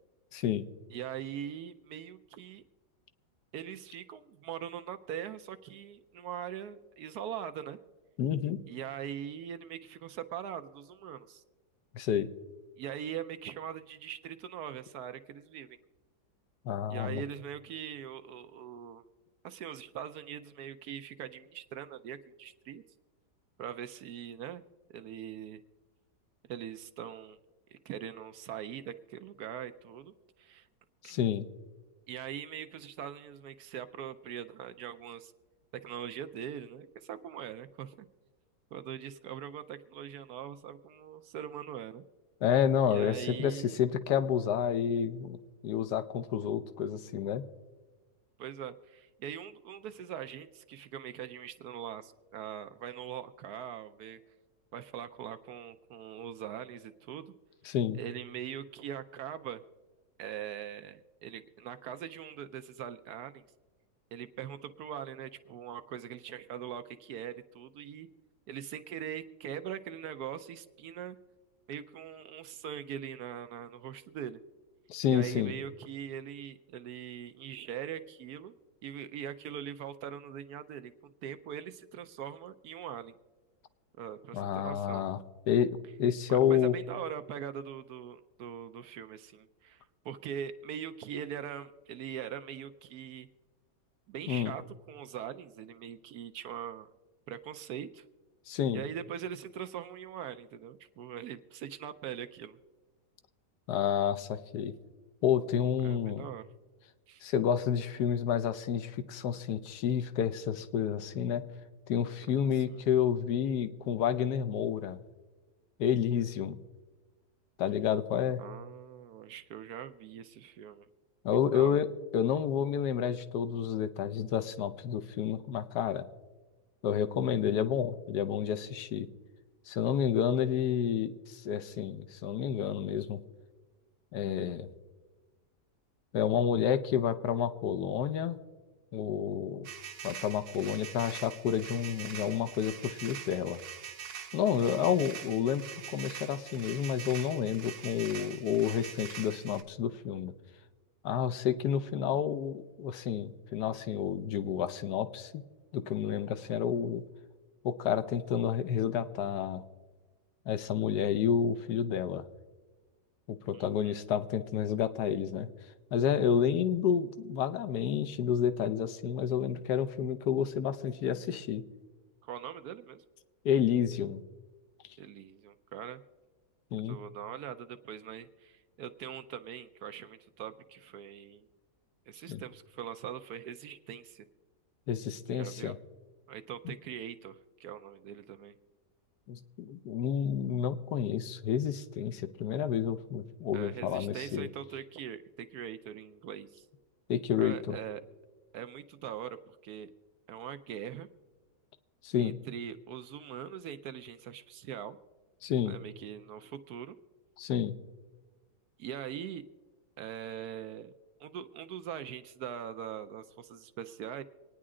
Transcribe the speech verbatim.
sim. E aí, meio que eles ficam morando na Terra, só que numa área isolada, né? Uhum, E aí, ele meio que ficam separados dos humanos. sei. E aí é meio que chamada de Distrito Nove essa área que eles vivem. E Ah, aí eles meio que, o, o- o- assim, os Estados Unidos meio que fica administrando ali aquele distrito para ver se, né, ele, eles estão querendo sair daquele lugar e tudo. sim. E aí meio que os Estados Unidos meio que se apropria da- de algumas tecnologias dele, né? Porque sabe como é, né? Quando, quando descobre alguma tecnologia nova, sabe como o ser humano é, né? É, E não, é sempre assim, aí, sempre quer abusar e, e usar contra os outros, coisa assim, né? pois é. E aí um, um desses agentes que fica meio que administrando lá, ah, vai no local, vê, vai falar com, lá com, com os aliens e tudo, Sim. ele meio que acaba, é, ele, na casa de um de- desses ali- aliens, ele pergunta pro alien, né, tipo, uma coisa que ele tinha achado lá, o que que era e tudo, e ele sem querer quebra aquele negócio e espina meio que um, um sangue ali na, na- no rosto dele. E Sim, aí meio sim. que ele, ele ingere aquilo e, e aquilo ali vai alterando o D N A dele. E com o tempo ele se transforma em um alien, ah, pra você ter noção. Ah, e- esse é Ma- Mas é bem da o. hora a pegada do, do, do, do filme, assim. Porque meio que ele era, ele era meio que bem chato Hum, com os aliens, ele meio que tinha um preconceito. E aí sim. depois ele se transforma em um alien, entendeu? Tipo, ele sente na pele aquilo. Ah, saquei. Pô, tem É bem da um. hora. Você gosta de filmes mais assim, de ficção científica, essas coisas assim, né? Tem um filme que Sim. eu vi com Wagner Moura, Elysium. Tá ligado qual é? Ah, acho que eu já vi esse filme. Muito Eu, da hora. eu, eu não vou me lembrar de todos os detalhes da sinopse do filme, mas, cara, eu recomendo, ele é bom, ele é bom de assistir. Se eu não me engano, ele, é assim, se eu não me engano mesmo, é uma mulher que vai para uma colônia, o, vai para uma colônia para achar a cura de, um, de alguma coisa para os filhos dela. Não, eu, eu lembro que o começo era assim mesmo, mas eu não lembro com o, o restante da sinopse do filme. Ah, eu sei que no final, assim, final assim, eu digo a sinopse do que eu me lembro assim era o, o cara tentando resgatar essa mulher e o filho dela. O protagonista Uhum. estava tentando resgatar eles, né? Mas é, eu lembro vagamente dos detalhes assim, mas eu lembro que era um filme que eu gostei bastante de assistir. Qual o nome dele mesmo? Elysium. Elysium, cara. Pois eu vou dar Sim. uma olhada depois, mas eu tenho um também que eu achei muito top, que foi esses tempos que foi lançado, foi Resistência. Já Resistência. viu? Ou então The Creator, que é o nome dele também. Não, não conheço. Resistência. Primeira vez eu É, ouvi falar Resistência ou nesse então The Cre- The Creator em inglês. Cara, Equirator. é, é muito da hora porque é uma guerra Sim, entre os humanos e a inteligência artificial, né, sim, meio que no futuro. sim. E aí, é, um, do- um dos agentes da- da- das forças especiais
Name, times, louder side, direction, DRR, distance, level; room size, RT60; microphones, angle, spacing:
voice 1, 0.3-0.6 8.2-8.6 11.9-12.3 16.6-17.2 31.0-31.5 42.4-45.4 45.6-47.4 57.6-58.0 74.9-75.5 84.3-85.2 85.5-86.7 94.3-94.6 98.5-98.8 103.7-104.7 105.2-106.3 107.2-111.5 111.9-115.0 115.8-116.6 117.6-118.4 121.2-121.9 122.1-126.0 126.8-129.1 129.7-133.2 134.1-134.7 136.1-138.4 138.9-139.7 140.0-143.6 144.3-150.3 151.0-155.4 155.7-157.0 157.6-159.6 160.5-162.3 163.3-165.5 165.9-171.6 173.4-174.2 176.7-177.0 182.3-182.4 184.9-185.8 186.6-186.7 189.3-194.5 197.1-197.8 202.0-202.4 205.4-205.8 207.4-207.7, left 9 dB, 70° left, 11 dB, 1.2 m, -30 dB
voice 2, 0.9-2.6 3.5-7.8 8.7-11.4 12.8-15.8 16.9-19.0 19.4-22.8 23.6-24.7 24.9-25.6 26.5-27.4 27.7-30.7 31.0-31.2 32.1-35.3 35.7-38.1 38.7-42.0 42.8-43.8 48.4-54.2 54.7-57.3 57.9-59.6 60.2-63.4 64.1-68.1 68.5-71.2 71.7-74.4 75.1-78.5 78.8-80.9 81.2-83.1 84.0-85.0 86.3-93.3 94.1-94.6 94.9-96.9 97.3-98.0 98.7-102.6 105.8-106.5 107.1-107.2 112.7-112.8 118.4-120.9 121.5-121.8 163.5-163.9 172.2-173.0 175.0-176.0 176.9-181.5 182.1-184.3 185.3-185.7 186.3-188.6 193.5-196.7 197.4-198.0 198.5-199.9 200.3-201.1 202.2-205.0 205.7-207.0 208.8-209.4 210.0-210.9 211.2-214.2, right 9 dB, 70° right, 10 dB, 1.0 m, -42 dB
sound 1, 139.6-149.6, right 8 dB, 85° right, 1.6 m, -44 dB
25.5 x 9.6 x 3.7 m, 1.3 s
omnidirectional pair, 1.9 m